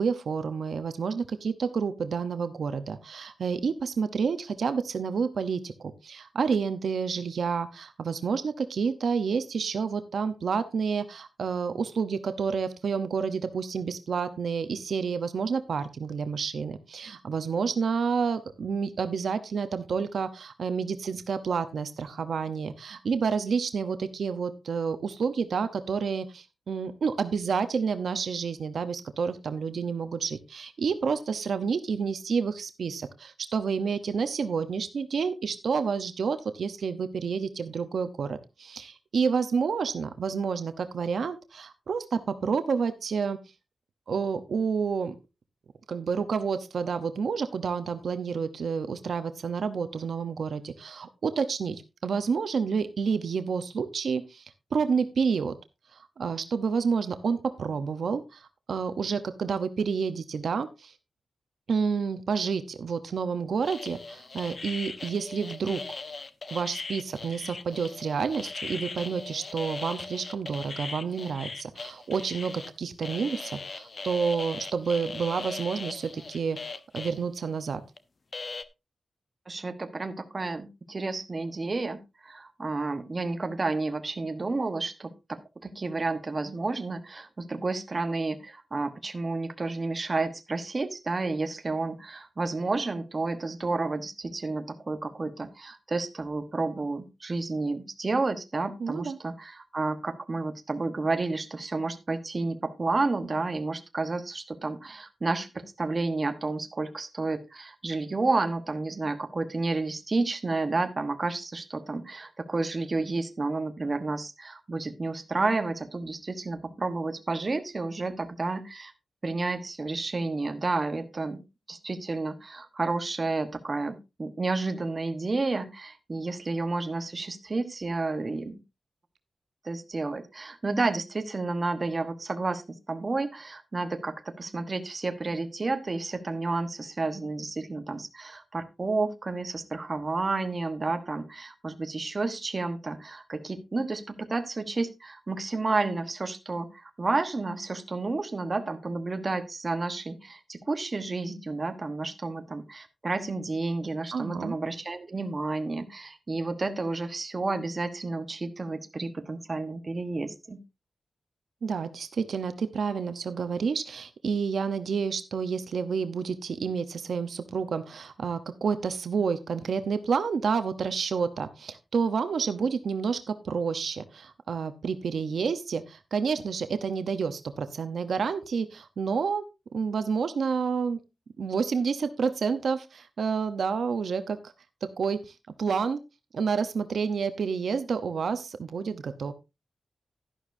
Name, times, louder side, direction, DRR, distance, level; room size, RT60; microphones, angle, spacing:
voice 1, 0.0-43.4 44.1-45.1 45.9-54.4 54.7-55.5 55.9-60.9 61.7-65.8 66.5-77.8 98.8-99.2 154.1-154.6 161.6-179.4 179.7-181.0 181.4-184.5 184.8-186.0 186.3-189.3, right 5 dB, 85° right, 10 dB, 0.9 m, -29 dB
sound 1, 63.6-72.7 73.0-77.2 78.0-78.1 78.3-78.6, left 3 dB, 45° left, 0.7 m, -39 dB
voice 2, 79.5-118.9 119.2-121.4 121.7-128.6 129.6-160.6, right 3 dB, 35° right, 8 dB, 1.2 m, -31 dB
11.5 x 11.0 x 2.7 m, 0.25 s
wide cardioid pair, 130°, 0 cm